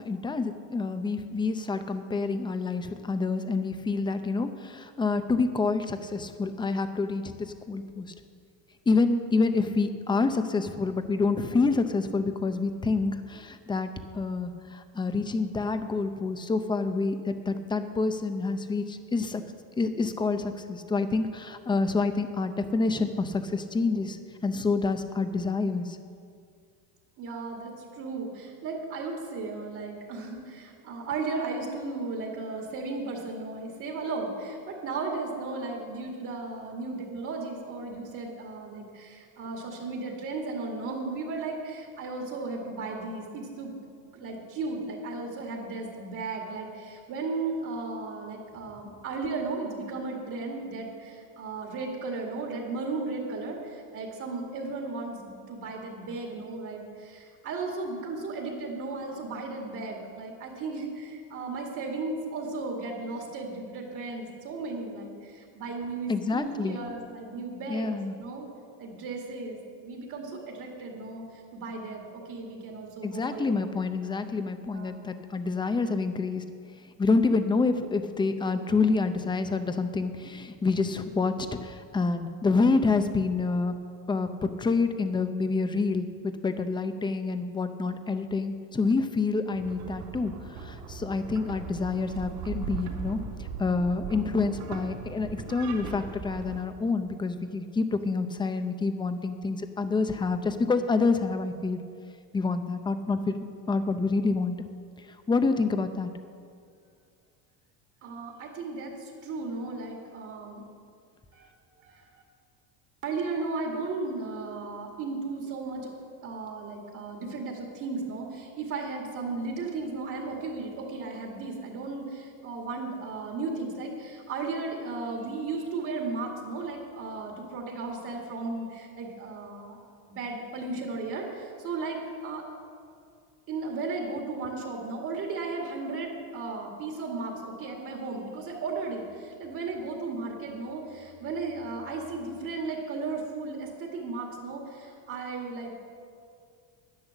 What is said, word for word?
it does. Uh, we we start comparing our lives with others, and we feel that you know, uh, to be called successful, I have to reach this goal post. Even even if we are successful, but we don't feel successful because we think that uh, uh, reaching that goal post so far away that that, that person has reached is suc- is, is called success. So I think uh, so I think our definition of success changes, and so does our desires. Yeah, that's true. Like I would say, uh, like uh, earlier I used to like a saving person. No, I save alone. But nowadays, no, like due to the new technologies, or you said uh, like uh, social media trends and all. No, we were like, I also have to buy these. It's too like cute. Like I also have this bag. Like when uh, like um, earlier, no, it's become a trend that uh, red color, no, red maroon red color. Like some everyone wants to buy that bag, no, right? I also become so addicted. No, I also buy that bag. Like I think uh, my savings also get lost due to the trends. So many like buying new Exactly. skincare, like new bags, Yeah. you know, like dresses. We become so attracted, no, to buy that. Okay, we can also buy Exactly my that. point. Exactly my point that, that our desires have increased. We don't even know if, if they are truly our desires or the something we just watched. And the way it has been uh, uh, portrayed in the maybe a reel with better lighting and whatnot editing. So we feel I need that too. So I think our desires have it been you know uh, influenced by an external factor rather than our own, because we ke- keep looking outside and we keep wanting things that others have just because others have. I feel we want that, not not we, not what we really want. What do you think about that? Uh, I think that's true. No, like um, earlier, no, I don't uh, into so much of uh, like uh, different types of things. No, if I had some little things, no, I am okay with it. Okay, I have this. I don't uh, want uh, new things. Like earlier, uh, we used to wear masks, no, like uh, to protect ourselves from like uh, bad pollution or air. So like uh, in when I go to one shop now, already I have hundred uh, piece of marks, okay, at my home because I ordered it. Like when I go to market, no, when I uh, I see different like colorful aesthetic marks, no, I like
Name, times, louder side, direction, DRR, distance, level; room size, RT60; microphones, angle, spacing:
voice 1, 0.0-8.1 8.9-19.4 19.8-24.2 24.4-26.0 66.1-66.8 67.7-68.2 73.0-76.4 77.0-81.3 81.6-83.7 84.1-101.8 102.3-104.6 105.3-106.1, left 3 dB, 10° left, 9 dB, 0.6 m, -27 dB
voice 2, 27.2-43.7 44.1-67.9 68.2-68.5 68.8-73.5 74.7-75.0 108.0-110.6 111.3-111.5 111.8-112.2 113.0-115.9 116.2-132.4 133.5-145.7, right 3 dB, 50° right, 0 dB, 2.2 m, -35 dB
sound 1, 89.5-96.6, right 5 dB, 75° right, 3.5 m, -39 dB
10.5 x 10.0 x 7.1 m, 2.2 s
cardioid pair, 140°, 40 cm